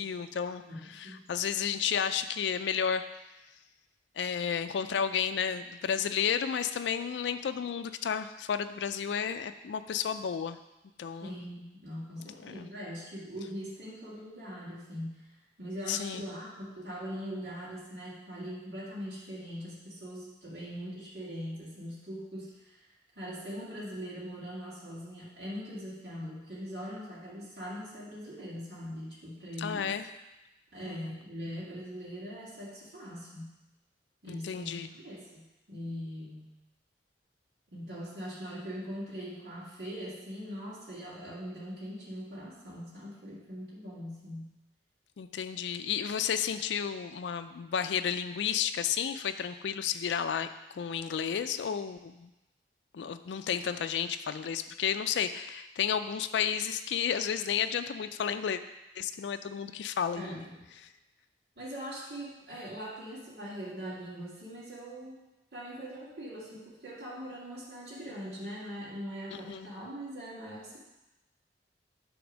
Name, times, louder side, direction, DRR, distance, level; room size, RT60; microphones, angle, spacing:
voice 1, 0.0-0.6 0.9-3.0 4.2-10.6 11.0-11.4 12.4-12.7 15.9-16.2 29.6-30.0 30.8-31.2 34.3-34.9 45.2-52.3 52.9-58.6 59.0-60.4 69.4-69.7, left 7 dB, 80° left, 9 dB, 0.4 m, -32 dB
voice 2, 0.7-1.2 11.2-22.8 23.2-29.9 30.7-33.5 34.2-36.5 37.7-44.5 60.2-60.7 61.6-65.2 65.5-70.8, equal, 70° right, -9 dB, 2.1 m, -41 dB
9.3 x 3.6 x 6.2 m, 1.0 s
head